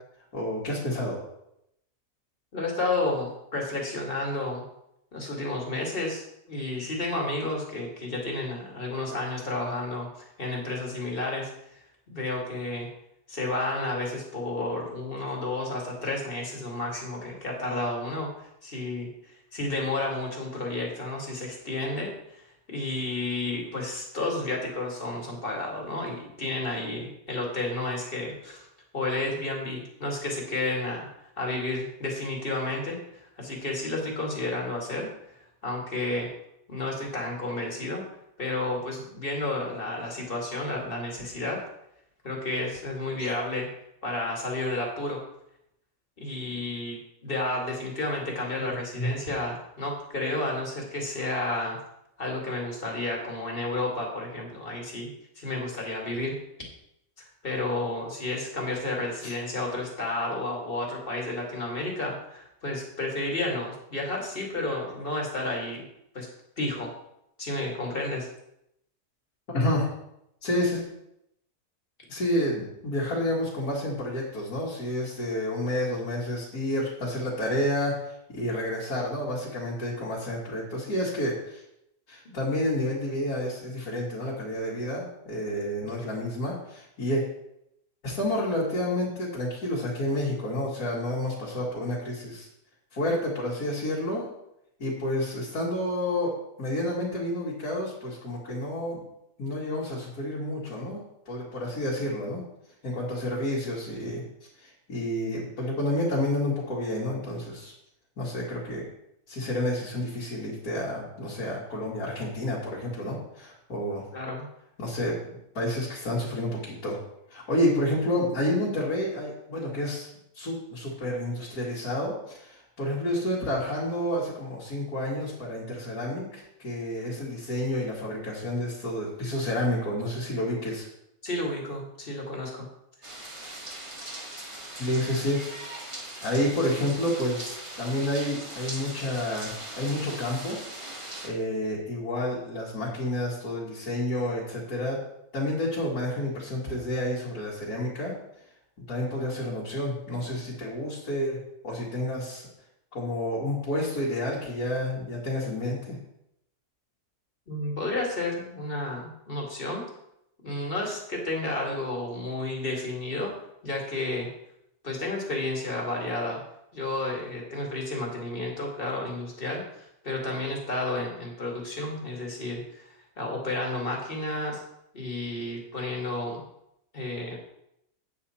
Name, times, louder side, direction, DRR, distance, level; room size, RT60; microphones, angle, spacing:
voice 1, 0.3-1.2 48.9-49.1 59.2-59.3 69.5-69.9 70.4-70.8 72.1-81.6 82.1-87.2 88.0-92.5 92.9-94.3 94.8-96.3 96.6-99.0 99.4-101.0 101.3-102.4 102.8-104.2 104.6-107.7 108.2-108.8 109.3-114.0 114.8-117.0 117.3-120.1 120.3-130.9 134.8-135.4 136.2-140.6 141.2-145.0 145.3-148.1 148.9-151.4 151.6-152.4 152.9-156.0, left 1 dB, 65° left, -6 dB, 2.5 m, -29 dB
voice 2, 2.5-4.6 5.1-6.2 6.5-11.5 12.1-12.9 13.3-28.7 28.9-31.1 31.4-35.1 35.6-36.3 36.7-38.0 38.4-41.6 42.2-43.7 44.0-45.2 46.2-51.8 52.2-55.1 55.4-56.4 57.4-65.8 66.1-66.3 66.6-66.9 67.4-68.3 114.1-114.5 131.2-132.7 157.5-159.8 160.4-163.3 163.6-164.3 164.8-166.4 166.7-174.6 174.9-176.4 176.9-177.4, left 2 dB, 35° left, -1 dB, 2.2 m, -31 dB
sound 1, 133.0-141.3, right 1 dB, 20° right, 1.2 m, -40 dB
8.7 x 7.6 x 4.3 m, 0.79 s
omnidirectional pair, 1.7 m